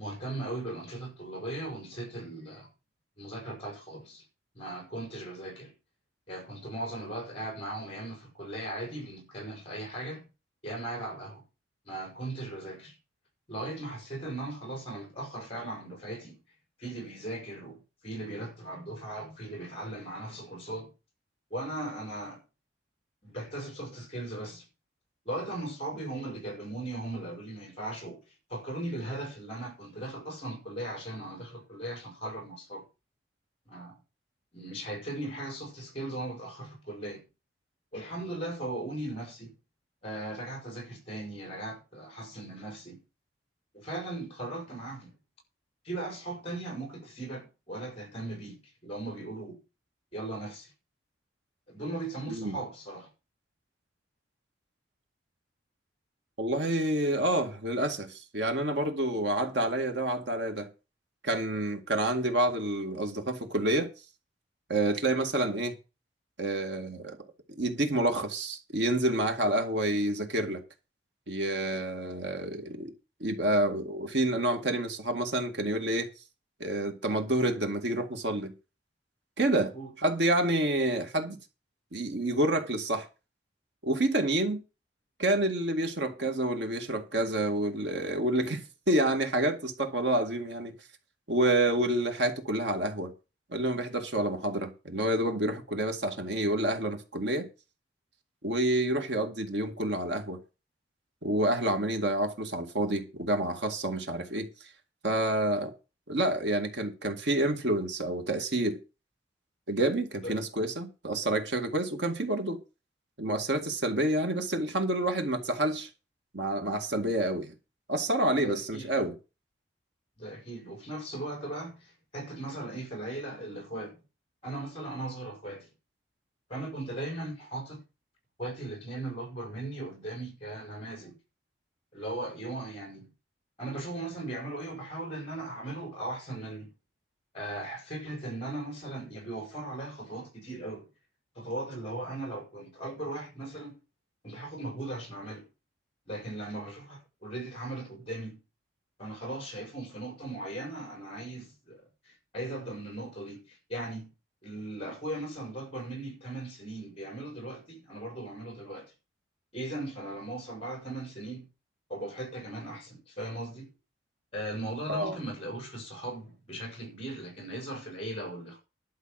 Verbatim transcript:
مهتم أوي بالأنشطة الطلابية ونسيت ال- المذاكرة بتاعتي خالص. ما كنتش بذاكر، يعني كنت معظم الوقت قاعد معاهم، يا إما في الكلية عادي بنتكلم في أي حاجة، يا إما قاعد على القهوة. ما كنتش بذاكر لغاية ما حسيت إن أنا خلاص أنا متأخر فعلا عن دفعتي. في اللي بيذاكر وفي اللي بيرتب على الدفعة وفي اللي بيتعلم مع نفسه كورسات، وأنا أنا بكتسب سوفت سكيلز بس. لغاية أما أصحابي هم اللي كلموني وهم اللي قالوا لي ما ينفعش، وفكروني بالهدف اللي أنا كنت داخل أصلا الكلية عشان أنا داخل الكلية عشان أتخرج مع أصحابي. ما- مش هيفيدني بحاجة سوفت سكيلز وأنا متأخر في الكلية. والحمد لله فوقوني لنفسي. آه رجعت أذاكر تاني، رجعت أحسن من نفسي، وفعلا اتخرجت معاهم. في بقى أصحاب تانية ممكن تسيبك ولا تهتم بيك، اللي هم بيقولوا يلا نفسي. دول ما بيتسموش مم. صحاب الصراحة. والله اه للاسف يعني انا برضو عدى عليا ده وعدى عليا ده. كان كان عندي بعض الاصدقاء في الكليه، آه تلاقي مثلا ايه، آه يديك ملخص، ينزل معاك على القهوه يذاكر لك، ي... يبقى في نوع تاني من الصحاب مثلا كان يقول لي ايه، آه طب ما الظهر ده ما تيجي نروح نصلي كده، مظبوط. حد يعني حد ي- يجرك للصح. وفي تانيين كان اللي بيشرب كذا واللي بيشرب كذا واللي, واللي كان يعني حاجات استغفر الله العظيم يعني، و- واللي حياته كلها على القهوة، اللي ما بيحضرش ولا محاضرة، اللي هو يا دوبك بيروح الكلية بس عشان ايه، يقول لأهله أنا في الكلية، ويروح يقضي اليوم كله على القهوة، وأهله عمالين يضيعوا فلوس على الفاضي وجامعة خاصة ومش عارف ايه. ف لا يعني كان كان في انفلونس او تأثير ايجابي، كان في ناس كويسة تأثر عليك بشكل كويس، وكان في برضو المؤثرات السلبية يعني، بس الحمد لله الواحد ما اتسحلش مع مع السلبية قوي يعني، أثروا عليه ده بس مش أكيد. قوي. ده اكيد. وفي نفس الوقت بقى حته مثلا ايه في العيله الاخوات. انا مثلا انا اصغر اخواتي، فانا كنت دايما حاطط اخواتي الاثنين اللي اكبر مني قدامي كنماذج. اللي هو يوم يعني انا بشوفهم مثلا بيعملوا ايه وبحاول ان انا اعمله او احسن منه. آه فكره ان انا مثلا يعني بيوفروا عليا خطوات كتير قوي. خطوات اللي هو انا لو كنت اكبر واحد مثلا كنت هاخد مجهود عشان اعمله، لكن لما بشوفها اوريدي اتعملت قدامي فانا خلاص شايفهم في نقطه معينه، انا عايز عايز ابدا من النقطه دي. يعني اللي اخويا مثلا اللي اكبر مني بثمان سنين بيعمله دلوقتي انا برضو بعمله دلوقتي. اذا فانا لما اوصل بعد ثمان سنين ابقى في حته كمان احسن. فاهم قصدي؟ آه، الموضوع ده اه ممكن ما تلاقوش في الصحاب بشكل كبير، لكن هيظهر في العيله والاخوه.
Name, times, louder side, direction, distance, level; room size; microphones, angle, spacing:
voice 1, 0.0-2.7 3.2-4.2 4.5-5.7 6.3-10.2 10.6-11.4 11.8-13.0 13.5-16.4 16.8-20.9 21.5-22.4 23.2-24.7 25.3-28.2 28.5-32.8 33.7-33.9 34.5-37.2 37.9-39.5 40.0-43.0 43.7-45.1 45.8-49.6 50.1-50.7 51.7-53.1 79.6-79.9 110.1-110.4 118.4-118.9 120.2-124.0 124.4-125.7 126.5-127.8 128.4-131.2 131.9-133.1 133.6-136.7 137.3-140.9 141.4-143.8 144.2-145.5 146.1-148.4 149.0-154.1 154.4-158.9 159.5-161.5 161.9-163.7 164.3-168.6, right 1 dB, 30° left, 5.7 m, -38 dB
voice 2, 56.4-60.7 61.2-63.9 64.7-65.7 66.4-67.2 67.5-70.6 71.3-72.9 73.2-76.1 76.6-78.5 79.4-79.7 80.0-81.4 81.9-83.1 83.8-84.6 85.2-90.7 91.3-93.1 93.5-97.5 98.4-100.4 101.2-104.5 105.0-105.7 106.1-108.8 109.7-112.6 113.2-115.9 116.3-117.5 117.9-119.2 164.9-165.2, right 1 dB, 75° right, 2.1 m, -28 dB
11.5 x 5.6 x 7.6 m
head